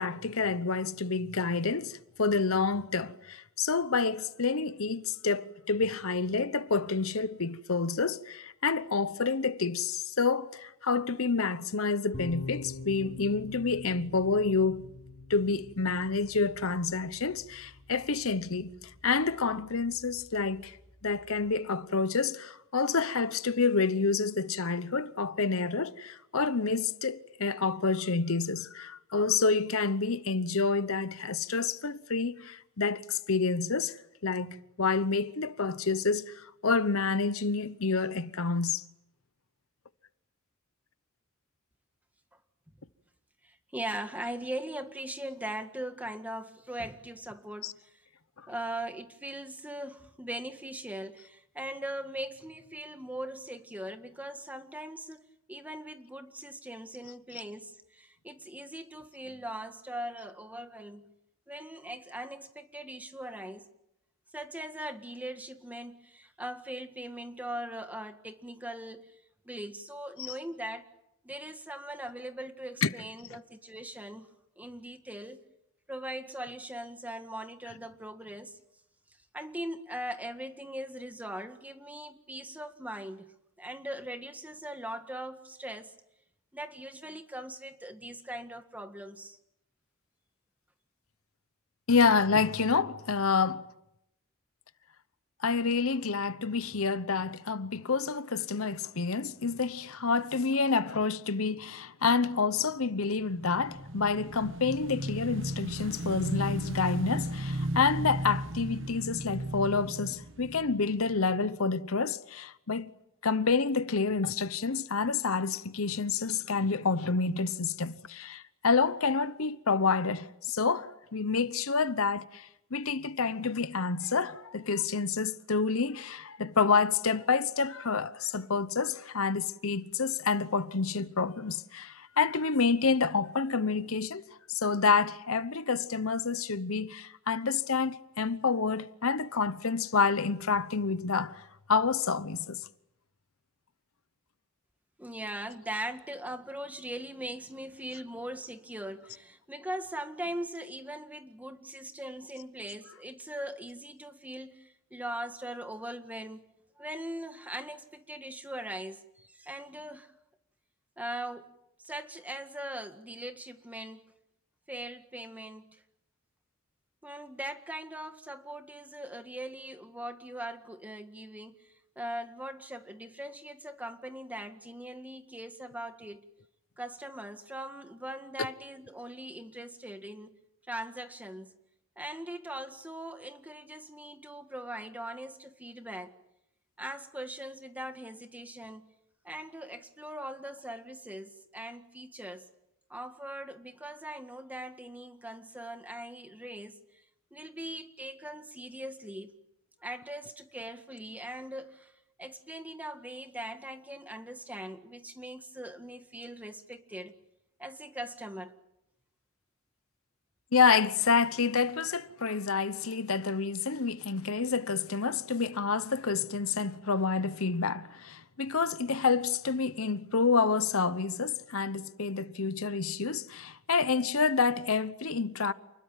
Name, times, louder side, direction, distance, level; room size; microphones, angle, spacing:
voice 1, 0.0-14.9 15.3-18.7 19.0-20.8 21.0-34.0 34.2-38.8 47.6-47.7 72.8-72.9 91.9-93.6 95.4-112.9 113.2-141.4 141.7-142.6 210.5-225.5, left 4 dB, 80° left, 1.0 m, -28 dB
sound 1, 12.1-21.6, left 2 dB, 30° left, 7.4 m, -46 dB
voice 2, 43.4-48.1 48.5-55.2 55.5-61.1 61.5-63.7 64.3-69.2 69.5-70.9 71.2-74.3 74.6-75.4 75.9-78.6 79.3-85.9 86.5-89.4 145.0-156.5 156.8-160.1 161.0-164.1 164.7-165.8 167.0-176.3 176.8-180.4 180.7-181.5 182.0-186.1 186.8-188.9 189.2-192.5 192.9-197.0 197.3-199.3 199.8-201.9 202.2-207.1 207.6-208.5, right 1 dB, 5° right, 1.8 m, -40 dB
Motorcycle / Engine, 103.0-111.5, right 1 dB, 60° right, 1.1 m, -36 dB
29.0 x 21.0 x 9.2 m
head